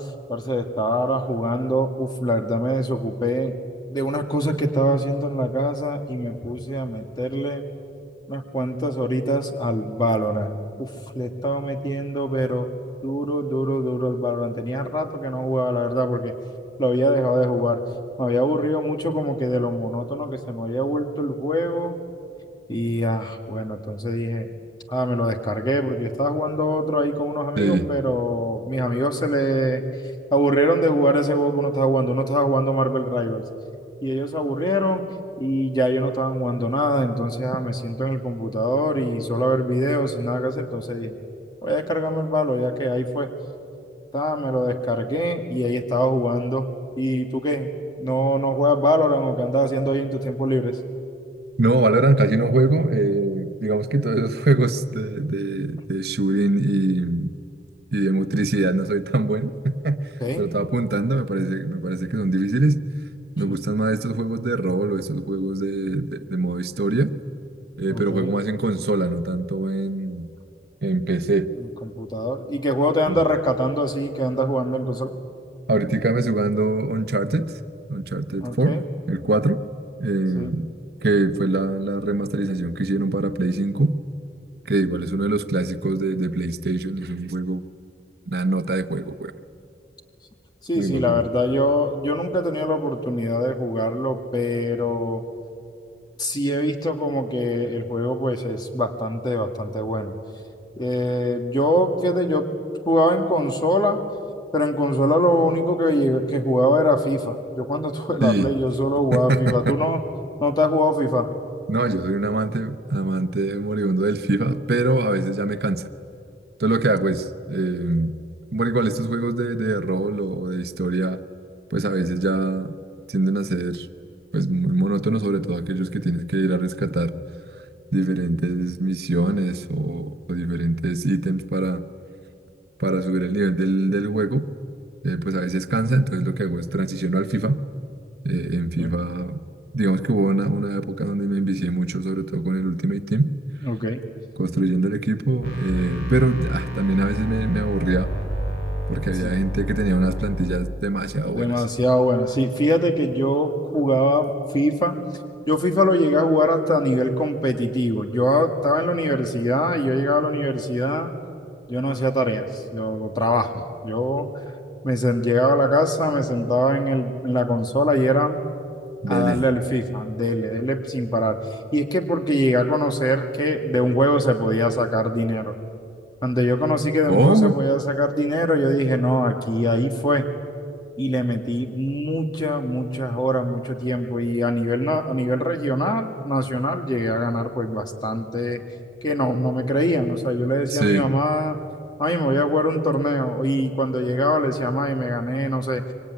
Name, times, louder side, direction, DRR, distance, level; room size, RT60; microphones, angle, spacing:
voice 1, 0.3-3.6 3.9-7.6 8.3-12.7 13.0-16.3 16.8-17.8 18.2-22.0 22.7-24.5 24.9-29.8 30.3-33.4 34.0-35.0 35.4-41.2 41.6-43.3 44.1-46.7 47.0-47.7 48.0-50.8 60.2-60.5 63.4-63.7 67.9-68.3 71.6-75.1 78.4-78.8 80.4-80.5 90.6-95.2 96.2-100.1 100.8-102.5 102.9-104.0 104.5-110.0 110.4-111.3 138.8-138.9 143.6-144.0 149.2-149.3 151.3-155.0 155.4-161.1 161.7-164.3 164.8-168.4 169.1-171.4 171.7-175.5 176.2-180.3 181.0-188.6 189.0-191.6 192.0-195.8, equal, 25° left, 5 dB, 1.8 m, -23 dB
voice 2, 51.6-57.3 57.9-62.8 63.4-67.1 67.8-70.3 70.8-71.5 73.1-73.2 75.7-77.6 77.9-78.8 79.1-79.6 80.0-80.7 81.0-84.0 84.7-87.6 88.3-89.3 90.7-91.2 108.2-108.5 109.1-109.9 111.7-115.8 116.6-118.2 118.5-121.2 121.7-122.7 123.1-123.9 124.3-127.1 127.9-131.8 132.8-134.5 135.0-137.6 138.2-139.4 139.7-143.3 144.4-148.1 148.9-151.5 169.0-169.5 177.1-177.5 190.7-191.1, right 2 dB, 60° right, 10 dB, 0.9 m, -23 dB
sound 1, 145.4-150.4, equal, 60° left, 7.3 m, -28 dB
25.0 x 24.0 x 9.6 m, 2.7 s
head